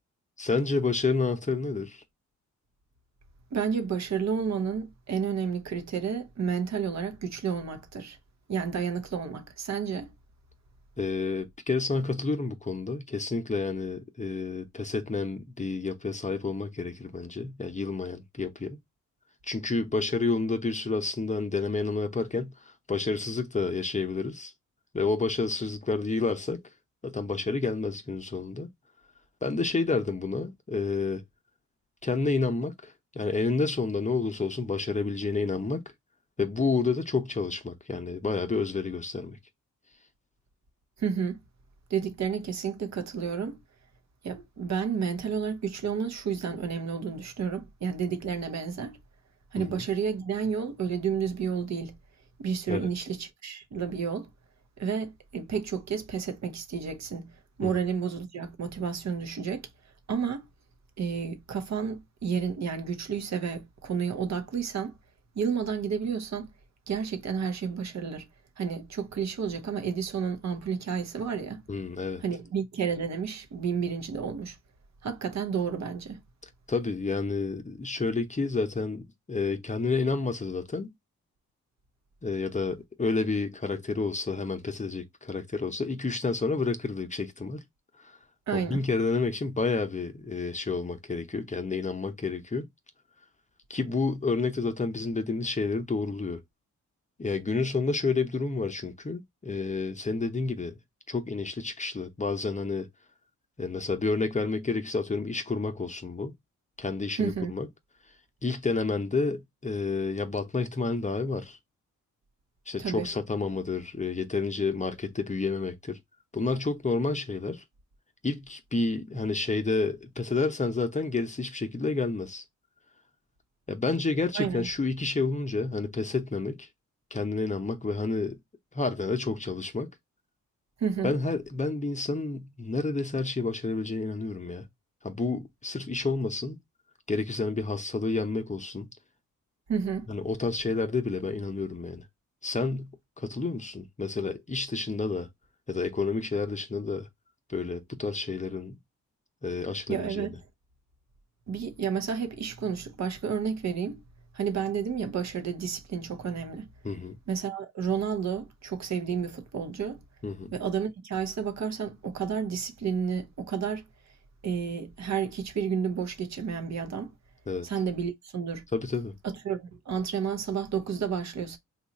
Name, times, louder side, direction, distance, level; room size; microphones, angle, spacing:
voice 1, 0.4-2.0 11.0-18.8 19.4-24.5 24.9-26.6 27.0-28.7 29.4-31.2 32.0-35.8 36.4-39.4 49.6-49.9 52.7-52.9 57.6-57.7 71.7-72.2 76.7-80.9 82.2-87.6 88.0-88.2 88.5-92.7 93.7-96.4 97.2-100.8 101.1-102.9 103.6-106.4 106.8-107.7 108.4-111.6 112.7-116.0 116.3-117.6 118.2-122.4 123.7-126.7 127.1-128.4 128.7-129.9 131.0-134.7 135.0-136.6 137.1-138.9 140.1-142.1 142.4-145.3 145.7-147.1 147.5-148.8 149.4-150.3 156.8-157.2 160.2-160.5 167.5-167.7 168.7-169.1, left 3 dB, 25° left, 0.7 m, -30 dB
voice 2, 3.5-8.2 8.5-10.1 41.0-41.4 41.9-43.6 44.2-49.0 49.5-52.0 52.4-54.3 54.8-57.3 57.6-59.7 60.1-60.5 61.0-64.9 65.4-66.5 66.9-68.3 68.6-71.6 72.2-74.6 75.0-76.2 88.5-88.8 107.2-107.5 112.8-113.1 124.3-124.7 130.8-131.1 139.7-140.1 149.9-150.3 151.5-154.0 154.3-156.7 157.3-160.0 160.5-163.8 164.4-167.1 167.6-168.6 169.2-171.6, right 6 dB, 55° right, 0.8 m, -31 dB
2.8 x 2.4 x 4.0 m
cardioid pair, 65°, 32 cm